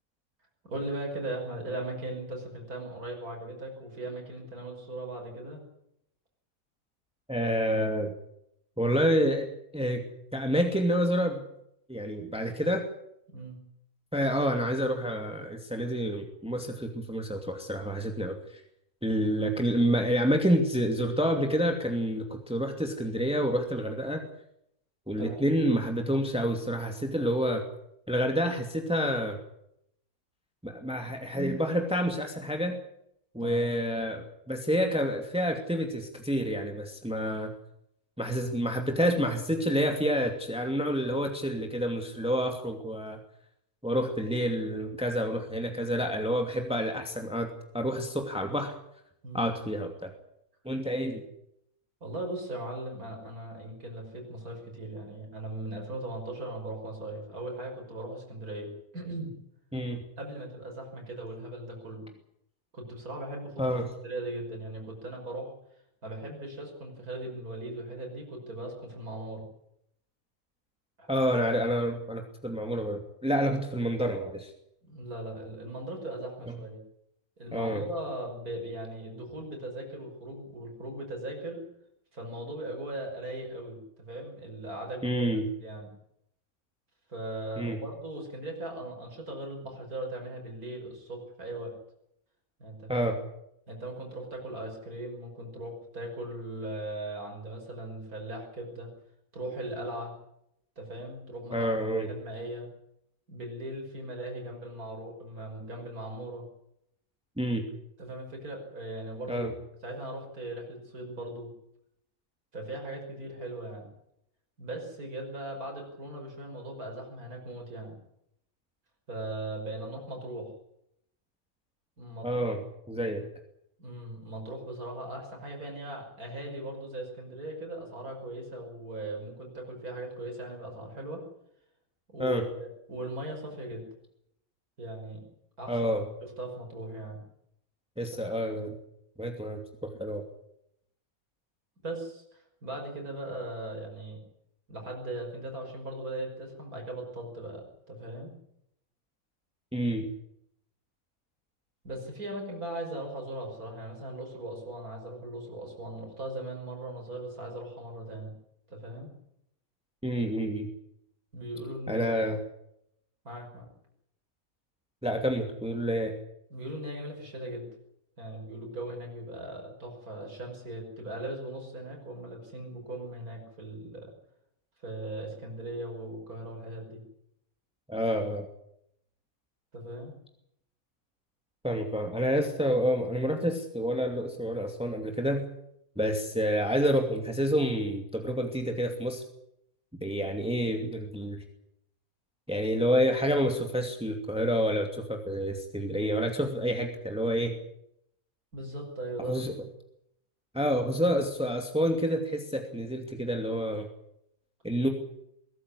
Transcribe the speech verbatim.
قول لي بقى كده يا أحمد، إيه الأماكن اللي أنت سافرتها من قريب وعجبتك، وفي أماكن أنت ناوي تزورها بعد كده؟ آه والله. آه كأماكن ناوي أزورها يعني بعد كده. مم. فا اه أنا عايز أروح آه، السنة دي مصيف، يكون في مرسى مطروح الصراحة وحشتني أوي. لكن الم- الأماكن ز- زرتها قبل كده، كان كنت رحت اسكندرية ورحت الغردقة، اه. والاتنين ما حبيتهمش أوي الصراحة. حسيت اللي هو الغردقة حسيتها ما- ما- ح- البحر بتاعها مش أحسن حاجة. و اه. بس هي كان فيها اكتيفيتيز كتير يعني، بس ما ما حسيت ما حبيتهاش، ما حسيتش اللي هي فيها تش- يعني النوع اللي هو تشيل كده، مش اللي هو اخرج و... واروح بالليل كذا واروح هنا كذا. لا، اللي هو بحب على الاحسن أقعد- اروح الصبح على البحر، مم. اقعد فيها وبتاع. وانت ايه؟ والله بص يا معلم، انا انا يمكن لفيت مصايف كتير. يعني انا من ألفين وتمنتاشر انا بروح مصايف. اول حاجه كنت بروح اسكندريه امم. قبل ما تبقى زحمه كده والهبل ده كله. كنت بصراحه بحب خروج اه. اسكندريه دي جدا. يعني كنت انا بروح، ما بحبش اسكن في خالد بن الوليد والحتت دي، كنت بسكن في المعموره. اه، انا عارف- انا انا كنت في المعموره برضه. لا، انا كنت في المنظره، معلش. لا لا، ال- المنظره بتبقى زحمه اه. شويه. اه. المعموره ب... يعني الدخول بتذاكر والخروج والخروج بتذاكر. فالموضوع بيبقى جوه رايق قوي، انت فاهم القعده جوه امم. يعني. ف امم. وبرضه اسكندريه فيها أن- انشطه غير البحر، تقدر تعملها بالليل الصبح في اي وقت. يعني انت فاهم. اه. انت ممكن تروح تاكل ايس كريم، ممكن تروح تاكل آه، عند مثلا فلاح كبده، تروح القلعه، انت فاهم، تروح اه. مطاعم اه. المائيه. بالليل في ملاهي جنب المعرو... م- جنب المعموره. امم. انت فاهم الفكره آه، يعني برضه اه. ساعتها انا رحت رحله صيد برضه. ففيها حاجات كتير حلوه يعني. بس جت بقى بعد الكورونا بشويه، الموضوع بقى زحمه هناك موت يعني. فبقينا نروح مطروح. مطروح. اه، زيك. مم، مطروح بصراحة أحسن حاجة فيها إن هي أهادي برضو زي اسكندرية كده، أسعارها كويسة وممكن تاكل فيها حاجات كويسة يعني بأسعار حلوة. و... اه. والمية صافية جدا يعني. أحسن مرة اه. شفتها في مطروح يعني. لسه اه بقيت ما بتروح حلوه. بس بعد كده بقى يعني لحد ألفين وتلاتة وعشرين برضو بدأت تزحم، بعد كده بطلت بقى، أنت فاهم. امم. بس في أماكن بقى عايز أروح أزورها بصراحة. يعني مثلا الأقصر وأسوان، عايز أروح الأقصر وأسوان. رحتها زمان مرة وأنا صغير، بس عايز أروحها مرة تاني. أنت فاهم. امم. بيقولوا إن هي انا معاك معاك لا، اكمل بيقول لي. بيقولوا ان هي جميله في الشتاء جدا. يعني بيقولوا الجو هناك بيبقى تحفه، الشمس تبقى لابس بنص هناك وهم لابسين بكم هناك في ال... في اسكندريه والقاهره والحتت دي. اه. اه. انت فاهم. فاهمك. اه انا لسه اه انا ما رحتش ولا الاقصر ولا اسوان قبل كده، بس آه عايز اروحهم. حاسسهم تجربه جديده كده في مصر. يعني ايه بال- يعني اللي هو ايه، حاجه ما بتشوفهاش في القاهره ولا بتشوفها في اسكندريه ولا تشوفها في اي حته، اللي هو ايه. بالظبط، ايوه ده خصوص- الصح. اه خصوصا أس- اسوان كده، تحسك نزلت كده اللي هو النوبه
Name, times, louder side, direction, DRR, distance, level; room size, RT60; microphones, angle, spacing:
voice 1, 0.6-5.6 13.3-13.6 25.2-25.4 33.4-33.7 49.2-49.5 52.0-59.3 60.2-62.1 62.7-63.6 64.0-65.5 66.0-69.5 71.0-71.1 74.8-76.8 77.4-81.6 82.1-85.3 85.6-85.9 87.1-91.7 92.6-93.1 93.7-98.9 99.3-100.1 100.8-101.7 102.1-102.7 103.3-106.4 108.0-109.5 109.8-111.5 112.5-113.9 114.6-118.0 119.1-120.5 122.0-122.4 123.8-131.2 132.1-133.8 134.8-135.2 135.6-135.9 136.4-137.2 138.2-138.4 141.8-144.2 144.7-148.3 151.8-158.3 158.7-159.1 161.3-162.1 163.2-163.7 166.5-167.7 168.2-174.1 174.8-177.0 179.7-180.1 198.5-199.5, right 1 dB, 90° right, 1 dB, 6.2 m, -38 dB
voice 2, 7.3-8.1 8.8-9.5 9.7-10.0 10.3-11.4 11.9-12.8 14.1-18.6 19.0-24.2 25.1-27.6 28.1-29.4 30.6-32.8 33.3-37.5 38.2-43.2 43.8-47.5 47.7-48.7 49.3-50.1 50.6-51.2 59.7-60.0 63.6-63.9 71.1-74.5 76.4-76.5 77.5-77.8 85.0-85.5 87.6-87.8 92.9-93.1 101.5-102.1 107.4-107.7 109.3-109.5 122.2-122.6 122.9-123.2 132.2-132.4 135.7-136.1 138.0-138.8 139.2-140.2 149.7-150.1 160.0-160.7 161.9-162.4 165.0-166.1 177.9-178.5 181.6-185.4 186.0-189.2 190.0-191.4 192.5-197.5 199.3-199.5 200.5-203.9 204.6-204.9, equal, 5° right, 4 dB, 2.5 m, -28 dB
22.5 x 14.5 x 9.9 m, 0.75 s
omnidirectional pair, 1.5 m